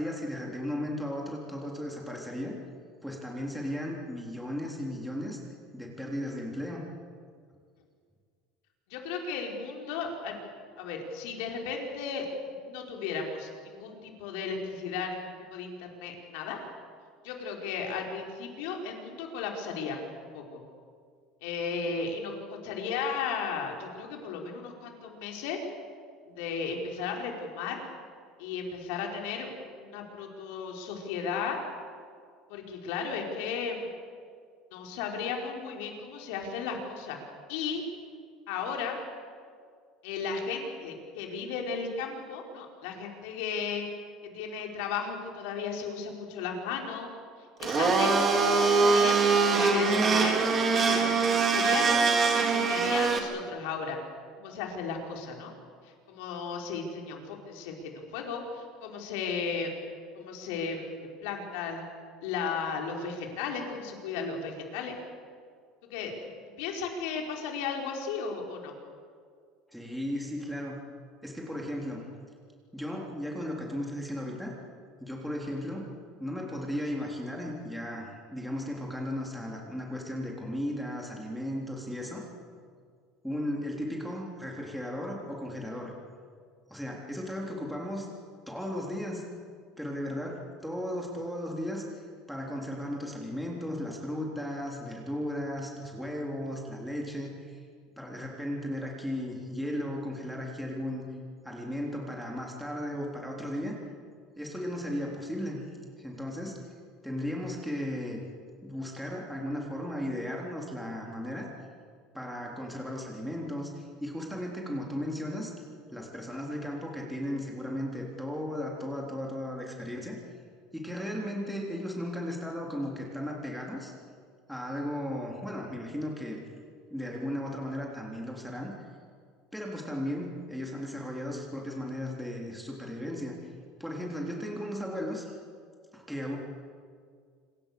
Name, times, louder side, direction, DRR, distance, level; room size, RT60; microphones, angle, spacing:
voice 1, 0.0-2.5 3.0-5.4 5.7-6.9 69.7-70.8 71.2-72.0 72.7-74.5 75.0-75.8 76.2-82.2 83.2-85.9 86.7-88.1 88.5-89.2 89.8-91.8 92.3-97.6 98.0-101.1 101.4-103.7 104.4-105.7 106.0-106.6 107.0-108.2 108.6-111.5 112.1-113.7 114.0-115.5 115.9-120.2 120.7-123.9 124.5-126.4 126.9-128.7 129.5-133.4 133.8-135.3 135.9-136.4, left 1 dB, ahead, -2 dB, 3.7 m, -35 dB
voice 2, 8.9-10.4 10.8-16.6 17.2-20.0 20.3-20.6 21.4-25.6 26.3-27.8 28.4-31.6 32.5-33.9 34.7-37.2 37.5-37.8 38.5-39.0 40.0-43.8 44.2-47.1 47.6-48.4 48.8-54.0 54.4-55.5 55.8-59.7 60.2-61.8 62.2-64.9 65.9-66.1 66.6-68.7, left 5 dB, 75° left, 1 dB, 5.1 m, -35 dB
Domestic sounds home sounds, 47.6-53.2, right 4 dB, 25° right, 3.4 m, -23 dB
26.5 x 24.0 x 6.9 m, 2.1 s
cardioid pair, 150°, 0 cm